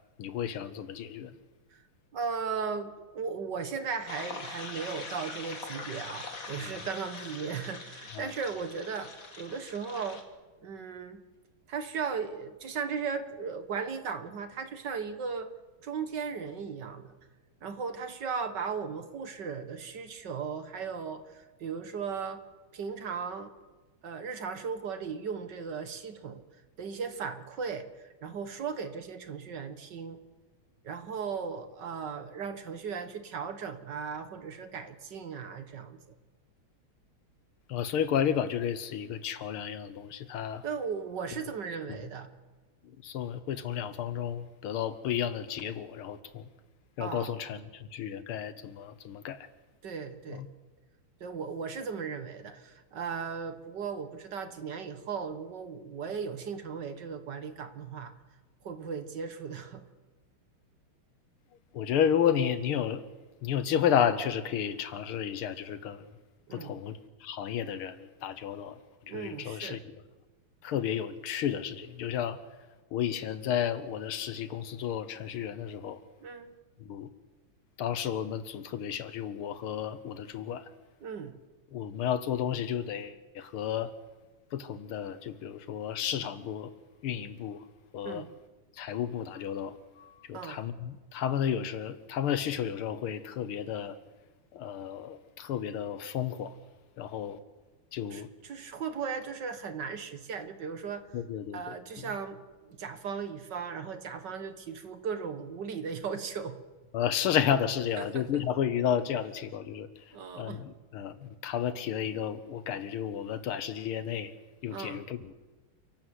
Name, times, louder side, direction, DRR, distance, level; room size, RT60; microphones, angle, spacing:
voice 1, 0.2-1.3 6.6-6.8 8.1-8.3 37.7-40.6 41.9-42.0 43.0-46.5 47.0-49.5 50.3-50.5 61.7-63.0 63.4-66.1 66.5-68.8 69.1-69.8 70.6-72.4 72.9-76.0 76.8-77.1 77.8-80.7 81.7-83.9 84.5-86.7 87.0-87.6 87.9-88.2 88.8-94.0 94.5-96.6 97.0-97.4 97.9-98.3 101.1-102.1 106.9-110.0 110.4-114.3 114.6-115.3, left 9 dB, 80° left, 13 dB, 1.9 m, -32 dB
voice 2, 2.1-10.2 10.6-11.2 11.7-15.5 15.8-17.1 17.6-22.4 22.7-23.5 24.0-26.4 26.8-27.9 28.2-30.2 30.8-36.0 40.6-42.3 47.0-47.3 49.8-50.4 51.2-58.1 58.6-59.8 66.5-66.7 69.1-69.8 76.2-76.5 81.0-81.3 88.0-88.3 90.3-90.6 98.1-101.1 101.5-102.4 102.7-106.6 108.0-108.2 110.1-110.6 114.7-115.0, right 6 dB, 55° right, 9 dB, 1.8 m, -37 dB
sound 1, 4.1-10.2, left 3 dB, 40° left, 2.4 m, -43 dB
28.5 x 12.0 x 8.1 m, 1.3 s
omnidirectional pair, 2.4 m